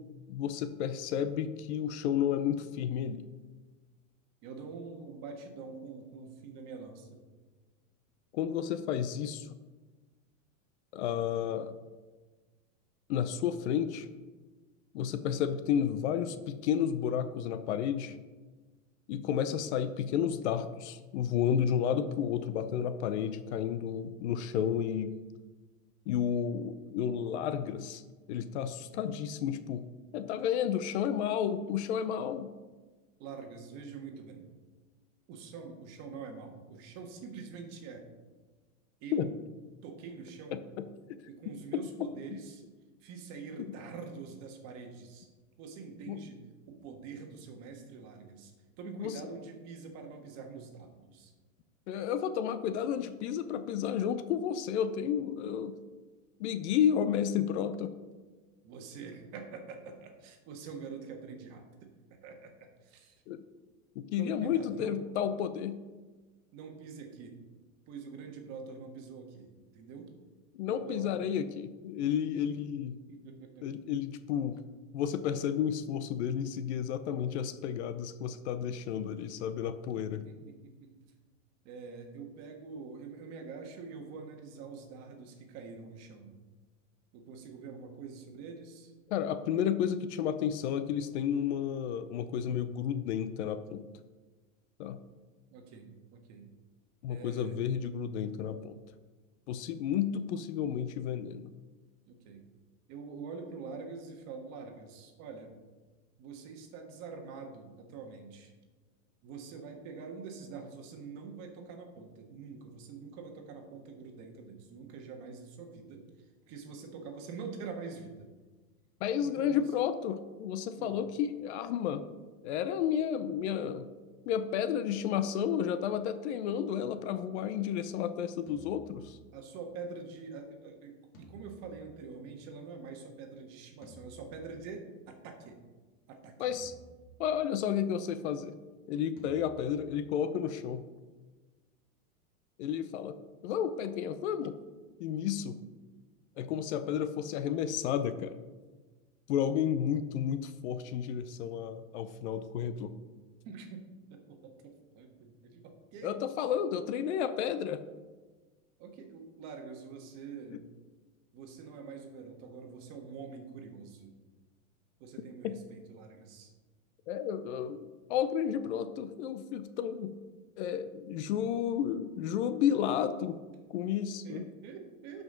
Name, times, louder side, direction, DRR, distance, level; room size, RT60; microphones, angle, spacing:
voice 1, 0.3-3.2 8.3-9.5 10.9-11.7 13.1-14.1 14.9-18.2 19.1-25.1 26.1-28.0 28.3-29.8 30.1-32.5 39.1-39.3 40.5-40.9 43.6-43.7 46.1-46.2 49.0-49.2 51.9-55.7 56.4-58.0 63.3-63.4 64.0-65.8 70.5-73.0 73.6-74.6 74.9-80.2 89.1-93.8 94.8-95.0 97.0-98.8 99.5-101.5 119.0-122.0 122.4-123.9 124.3-129.2 136.4-136.7 137.2-138.6 138.9-140.8 142.6-143.2 143.4-144.6 145.0-145.6 146.4-148.3 149.3-152.9 156.0-157.8 165.4-165.5 167.1-167.8 168.1-170.2 170.6-173.4 173.7-174.5, left 9 dB, 55° left, 11 dB, 0.6 m, -32 dB
voice 2, 4.4-7.2 33.2-34.5 35.3-38.0 39.0-39.3 39.8-40.6 41.3-42.6 43.0-45.3 45.6-46.4 46.7-51.3 58.6-63.2 64.2-65.0 66.5-67.4 67.9-70.1 70.7-71.1 72.2-72.6 73.1-73.7 80.0-80.9 81.6-86.3 87.1-88.9 95.5-96.5 97.1-97.6 102.1-102.4 102.9-105.6 106.2-108.5 109.2-116.1 116.5-118.3 119.2-119.7 120.8-121.0 129.3-135.6 136.1-136.5 153.4-156.2 158.8-160.6 161.3-164.1 165.0-166.5 174.2-175.2, right 5 dB, 40° right, 4 dB, 1.4 m, -45 dB
sound 1, 128.5-129.7 131.1-132.7 133.8-135.0 136.5-137.7 139.2-140.3, right 1 dB, 70° left, 2.2 m, -56 dB
11.5 x 5.3 x 3.9 m, 1.3 s
supercardioid pair, 145°, 42 cm